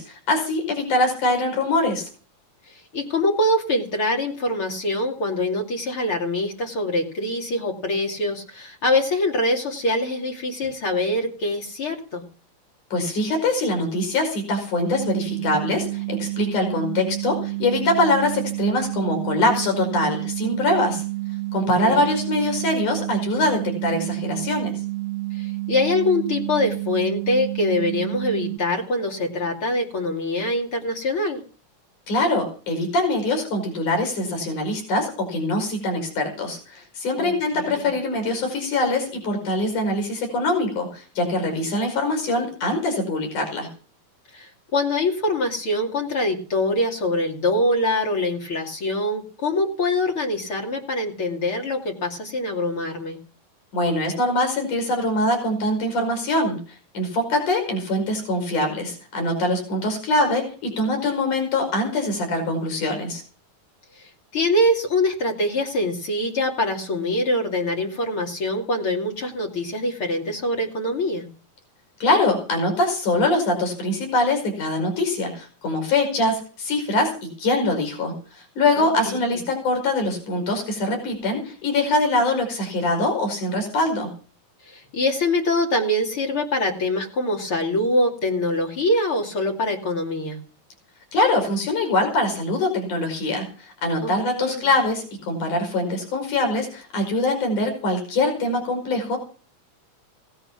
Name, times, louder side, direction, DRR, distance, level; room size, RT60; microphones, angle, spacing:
voice 1, 0.0-2.1 12.9-21.0 21.5-24.7 32.1-43.7 53.7-56.6 56.9-63.2 72.0-84.1 91.1-99.2, left 2 dB, 75° left, 4 dB, 6.7 m, -23 dB
voice 2, 2.7-12.2 21.5-22.0 25.3-31.4 37.2-37.9 44.3-53.2 63.9-71.3 78.8-79.4 84.6-90.4 94.0-94.7, left 1 dB, 45° left, 1 dB, 3.3 m, -24 dB
sound 1, 14.9-28.6, right 20 dB, 50° right, 2.0 m, -29 dB
18.5 x 10.0 x 5.9 m, 0.39 s
omnidirectional pair, 3.5 m